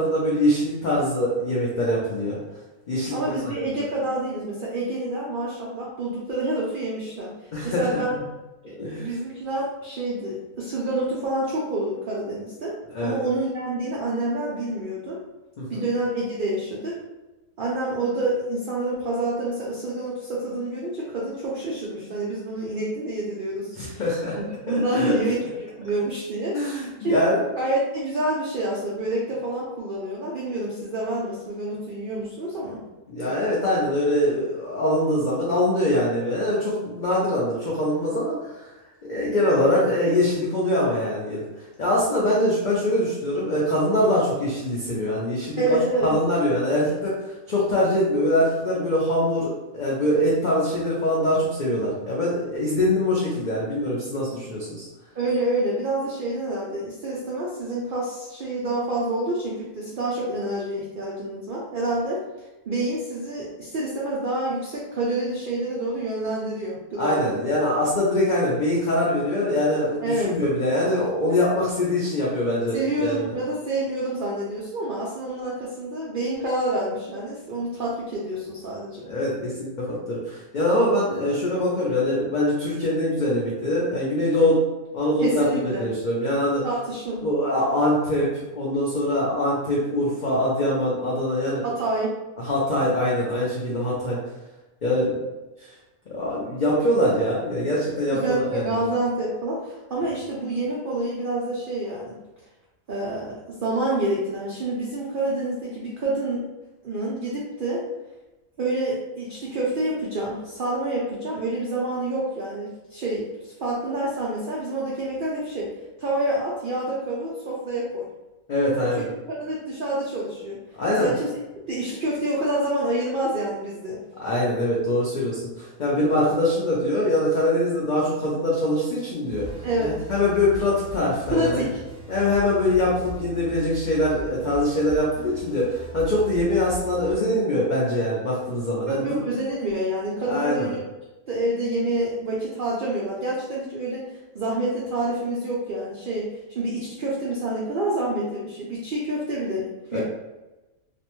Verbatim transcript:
da böyle yeşillik tarzı yemekler yapılıyor. Yeşillik Ama biz bir Ege kadar değiliz. Mesela Egeliler maşallah buldukları her otu yemişler. Mesela ben e, bizimkiler şeydi, ısırgan otu falan çok olur Karadeniz'de. Ama Evet. onun yendiğini annemler bilmiyordu. Hı Bir hı. dönem Ege'de yaşadık. Annem orada insanların pazarda mesela ısırgan otu satıldığını görünce kadın çok şaşırmış. Hani biz bunu inekli de yediriyoruz. Hani bundan da yemek yapıyormuş diye. Ki Yani gayet de güzel bir şey aslında. Börekte falan kullanıyorlar. Bilmiyorum sizde var mı? Isırgan otu yiyor musunuz ama? ya evet aynen öyle alındığı zaman alınıyor yani. Böyle çok nadir alınır, çok alınmaz ama e, genel olarak e, yeşillik oluyor ama yani. Ya aslında ben de ben şöyle düşünüyorum. E, kadınlar daha çok yeşilliği seviyor. Yani yeşillik daha Evet çok evet. kadınlar yiyor. Yani erkekler çok tercih etmiyor. Böyle erkekler böyle hamur, yani böyle et tarzı şeyleri falan daha çok seviyorlar. Ya ben izlenimim o şekilde yani. Bilmiyorum siz nasıl düşünüyorsunuz? Öyle öyle. Biraz da şeyden herhalde. İster istemez sizin kas şeyi daha fazla olduğu için kütlesi daha çok enerjiye ihtiyacınız var. Herhalde beyin sizi ister istemez daha yüksek kalorili şeylere doğru yönlendiriyor Aynen. gıdaları. Yani aslında direkt aynen beyin karar veriyor. Yani Evet. düşünmüyor bile yani. Onu yapmak istediği için yapıyor bence. Yani. Seviyorum ya da sevmiyorum zannediyorsun ama aslında onun arkasında beyin karar vermiş yani. Siz onu tatbik ediyorsun sadece. Evet kesinlikle katılıyorum. Yani ama ben e, şöyle bakıyorum yani bence Türkiye'nin en güzel yemekleri yani Güneydoğu Anadolu tarafı yemekleri Kesinlikle. istiyorum. Yani hani Tartışmalı. bu Antep, ondan sonra Antep, Urfa, Adıyaman, Adana yani Hatay. Hatay aynen aynı şekilde Hatay. Yani ya, yapıyorlar ya. Yani gerçekten yapıyorlar Özellikle yani. Gaziantep falan. Ama işte bu yemek olayı biraz da şey yani. e, zaman gerektiren. Şimdi bizim Karadeniz'deki bir kadının gidip de öyle içli köfte yapacağım, sarma yapacağım. Öyle bir zamanı yok yani. Şey, farkındaysan mesela bizim oradaki yemekler hep şey. Tavaya at, yağda kavur, sofraya koy. Evet aynen. Çünkü kadın hep dışarıda çalışıyor. Mesela Aynen. kimse gidip de içli köfteye o kadar zaman ayırmaz yani bizde. Aynen evet doğru söylüyorsun. Yani benim arkadaşım da diyor yani Karadeniz'de daha çok kadınlar çalıştığı için diyor. Evet. Hemen böyle pratik tarifler yani. Pratik. Hem hemen böyle yapılıp yenilebilecek şeyler, e, tarzı şeyler yaptığı için diyor. Hani çok da yemeğe aslında özenilmiyor bence yani baktığınız zaman. Hani Yok yok biz, özenilmiyor yani. Kadınlar aynen. öyle da evde yemeğe vakit harcamıyorlar. Gerçekten hiç öyle zahmetli tarifimiz yok yani. Şey, şimdi bir içli köfte mesela ne kadar zahmetli bir şey. Bir çiğ köfte bile E,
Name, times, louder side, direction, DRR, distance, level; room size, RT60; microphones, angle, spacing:
voice 1, 0.0-2.4 2.9-3.5 7.5-8.0 8.6-9.1 12.9-13.1 15.6-15.8 23.8-24.4 24.7-25.1 26.5-27.4 33.1-38.7 39.1-41.4 41.8-54.9 67.0-73.3 79.0-84.7 84.9-86.6 87.2-91.6 92.4-94.2 94.8-95.2 96.1-98.8 118.5-119.1 120.8-121.1 124.2-129.5 129.8-131.7 132.1-139.2 140.3-140.7 149.9-150.0, left 1 dB, 80° left, -6 dB, 0.4 m, -23 dB
voice 2, 3.1-7.3 7.6-8.2 8.9-12.7 13.0-15.2 15.7-17.0 17.6-24.0 24.4-26.5 27.0-27.2 27.6-32.8 45.6-46.1 55.1-67.5 70.0-70.3 72.7-79.1 85.2-85.9 86.6-87.2 91.6-92.1 98.1-102.2 102.9-106.4 106.8-107.8 108.6-115.7 116.0-118.1 118.9-119.0 119.4-120.6 121.0-121.3 121.7-124.0 129.6-130.0 131.3-131.8 138.9-140.8 141.3-150.0, right 1 dB, 85° right, -5 dB, 0.4 m, -27 dB
sound 1, 129.3-137.2, right 2 dB, 5° left, 0.8 m, -39 dB
2.5 x 2.1 x 2.9 m, 1.0 s
omnidirectional pair, 1.5 m